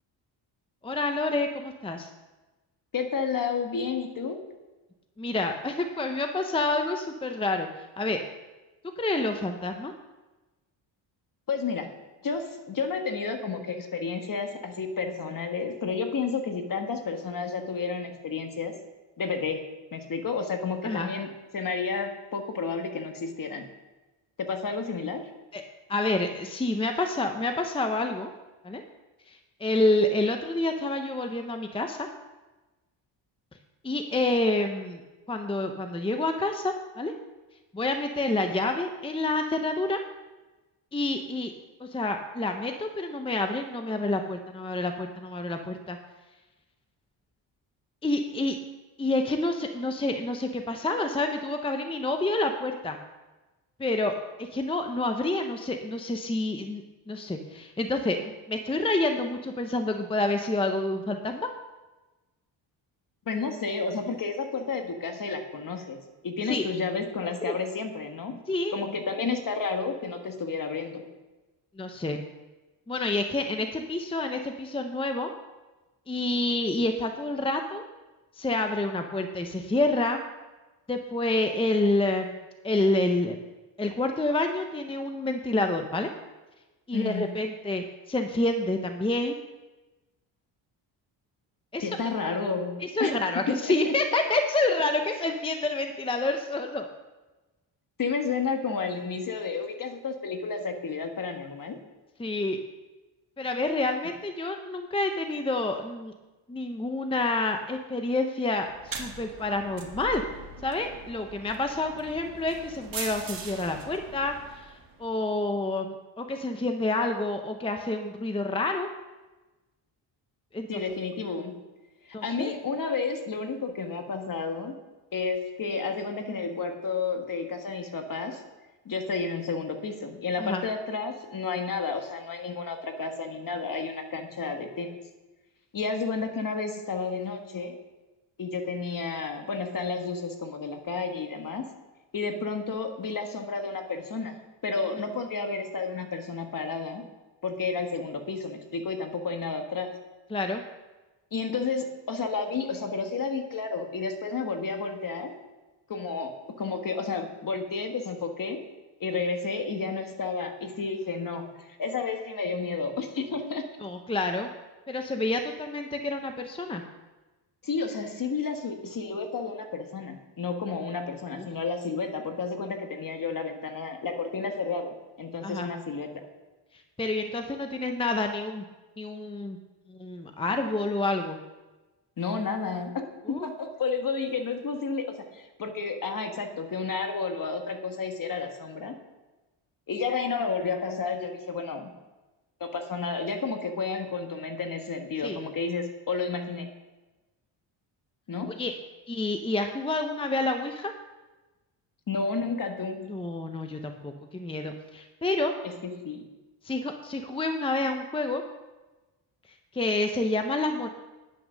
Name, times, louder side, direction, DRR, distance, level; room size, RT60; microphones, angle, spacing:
voice 1, 0.8-2.1 5.2-8.2 9.0-9.9 20.8-21.1 25.5-25.6 25.9-28.3 28.6-28.8 29.3-32.1 33.8-35.0 35.3-37.1 37.7-40.0 40.9-41.5 41.8-46.0 48.0-48.6 49.0-53.0 53.8-58.2 58.5-61.5 66.5-66.7 67.5-67.6 68.5-68.7 71.8-72.2 72.9-75.3 76.1-77.8 78.4-80.2 80.9-83.4 83.8-86.1 86.9-89.4 91.7-91.8 92.8-96.9 102.2-102.6 103.4-106.1 106.5-110.2 110.6-118.9 120.5-120.8 122.1-122.5 130.4-130.6 150.3-150.6 163.8-164.5 164.9-166.8 171.3-171.5 175.4-175.7 177.0-178.6 179.0-179.6 179.9-181.4 183.3-183.5 195.2-195.4 198.6-198.7 199.1-200.9 203.1-205.5 206.6-208.4 209.7-210.9, left 2 dB, 10° left, 6 dB, 0.8 m, -28 dB
voice 2, 2.9-4.4 11.5-11.9 12.2-18.7 19.2-19.6 19.9-23.7 24.4-25.2 63.3-66.0 66.2-68.4 68.7-71.0 86.9-87.4 91.8-93.1 93.5-93.9 98.0-101.8 120.7-121.5 122.0-124.7 125.1-128.4 128.8-134.9 135.7-137.8 138.4-141.6 142.1-144.4 144.6-147.0 147.4-149.9 151.3-155.3 155.9-156.3 156.6-158.6 159.0-163.6 167.6-176.2 182.2-185.1 185.3-188.9 189.9-191.9 192.6-196.7 198.3-198.6 202.1-203.1 205.6-206.3, left 5 dB, 45° left, 6 dB, 1.4 m, -31 dB
sound 1, 108.7-115.1, right 5 dB, 45° right, 1.8 m, -41 dB
10.5 x 6.4 x 6.3 m, 1.1 s
cardioid pair, 95°, 48 cm